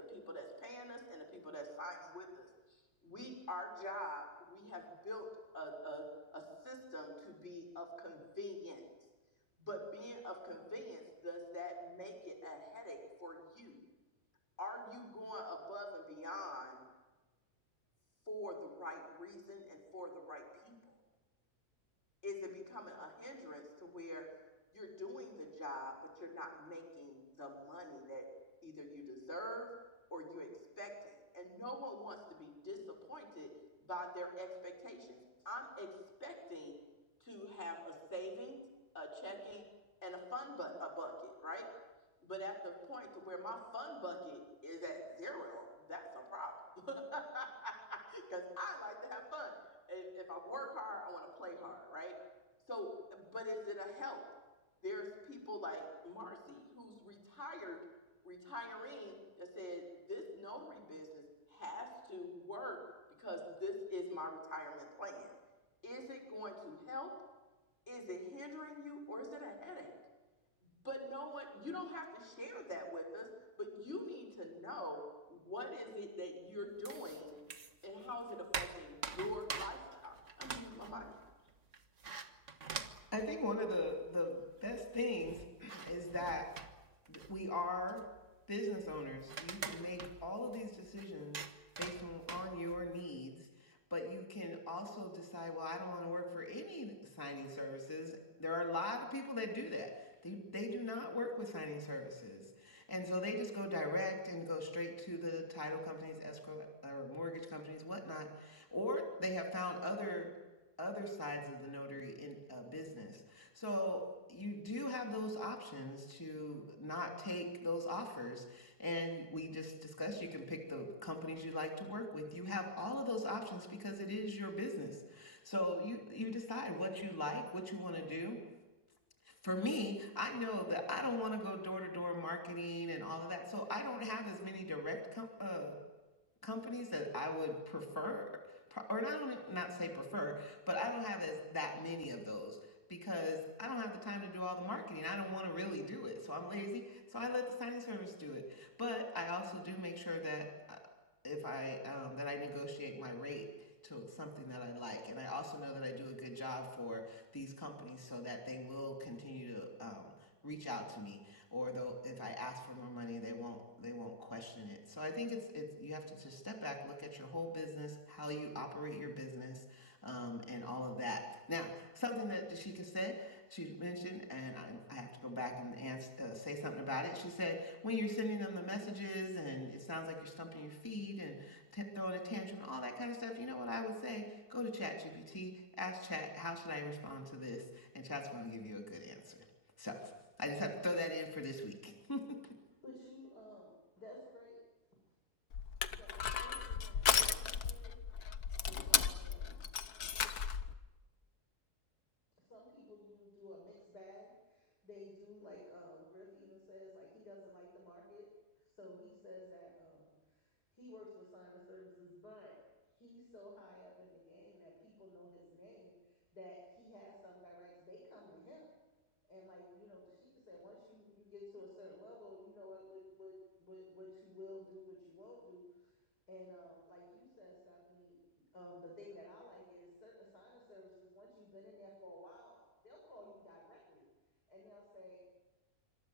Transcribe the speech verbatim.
the people that's paying us and the people that's signing with us. We, our job, we have built a, a, a system to be of convenience. But being of convenience, does that make it a headache for you? Are you going above and beyond for the right reason and for the right people? Is it becoming a hindrance to where you're doing the job, but you're not making the money that either you deserve or you're expecting? And no one wants to be disappointed by their expectations. I'm expecting to have a savings, a checking, and a fund bu a bucket, right? But at the point to where my fund bucket is at zero, that's a problem. Because I like to have fun. If, if I work hard, I want to play hard, right? So, but is it a help? There's people like Marcy, who's retired, retiring, that said this notary business has to work because this is my retirement plan. Is it going to help? Is it hindering you, or is it a headache? But no one, you don't have to share that with us, but you need to know what is it that you're doing and how is it affecting your lifestyle. I'm using my mic. I think one of the, the best things is that we are business owners. You can make all of these decisions based on, on your needs, but you can also decide, well, I don't want to work for any signing services. There are a lot of people that do that. They, they do not work with signing services. And so they just go direct and go straight to the title companies, escrow or mortgage companies, whatnot. Or they have found other other sides of the notary in uh, business. So you do have those options to not take those offers. And we just discussed, you can pick the companies you like to work with. You have all of those options because it is your business. So you, you decide what you like, what you want to do. For me, I know that I don't want to go door-to-door marketing and all of that. So I don't have as many direct com uh, companies that I would prefer, or not, not say prefer, but I don't have as, that many of those because I don't have the time to do all the marketing. I don't want to really do it. So I'm lazy. So I let the signing service do it. But I also do make sure that uh, if I, um, that I negotiate my rate to something that I like. And I also know that I do a good job for these companies so that they will continue to um, reach out to me, or though if I ask for more money, they won't they won't question it. So I think it's it's you have to just step back, look at your whole business, how you operate your business, um, and all of that. Now, something that Dashika said, she mentioned, and I, I have to go back and answer, uh, say something about it. She said when you're sending them the messages and it sounds like you're stumping your feet and t throwing a tantrum, all that kind of stuff. You know what I would say? Go to Chat G P T, ask Chat, how should I respond to this? And Chat's going to give you a good answer. So I just have to throw that in for this week. But you, um, that's great. Some people do do a mixed bag. They do, like um, Griff even says, like he doesn't like the market, so he says that um, he works with signing services, but he's so high up in the game that people know his name that he has some directs. They come to him. And like, you know, she said, once you, you get to a certain level, you know what, what, what, what you will do, what you won't do. And um, like you said, Stephanie, um, the thing that I like is certain signing services, once you've been in there for a while, they'll call you directly. And they'll say,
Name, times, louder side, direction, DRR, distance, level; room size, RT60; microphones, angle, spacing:
voice 1, 0.0-2.5 3.0-5.3 5.5-8.8 9.6-13.8 14.6-16.8 18.3-21.0 22.2-24.2 24.7-28.3 28.6-29.7 30.1-33.5 33.9-35.2 35.4-35.9 36.2-36.7 37.2-38.6 38.9-39.6 40.0-41.7 42.2-49.5 49.9-52.1 52.7-54.2 54.8-57.8 58.2-61.2 61.5-62.8 63.2-65.3 65.8-67.1 67.9-69.9 70.8-73.3 73.6-75.0 75.3-77.4 77.8-81.1, left 1 dB, 45° left, 2 dB, 6.7 m, -45 dB
sound 1, 76.8-77.8 78.2-84.1 84.3-84.4 84.6-93.0, right 5 dB, 50° right, 1.8 m, -47 dB
voice 2, 83.1-86.5 87.1-88.0 88.5-91.4 91.8-110.3 110.8-114.0 114.3-128.4 129.2-135.7 136.4-150.8 151.2-189.5 189.8-190.1 190.4-192.5, left 1 dB, 15° left, 1 dB, 3.0 m, -41 dB
voice 3, 192.8-194.6 195.9-198.0 198.6-199.6 202.4-208.3 208.6-212.5 212.9-218.7 219.2-226.0 226.3-234.0 234.5-235.2, left 1 dB, 85° left, -1 dB, 7.2 m, -55 dB
Crushing, 195.5-200.7, left 7 dB, 70° left, 1.6 m, -35 dB
27.0 x 26.0 x 7.9 m, 1.1 s
omnidirectional pair, 1.7 m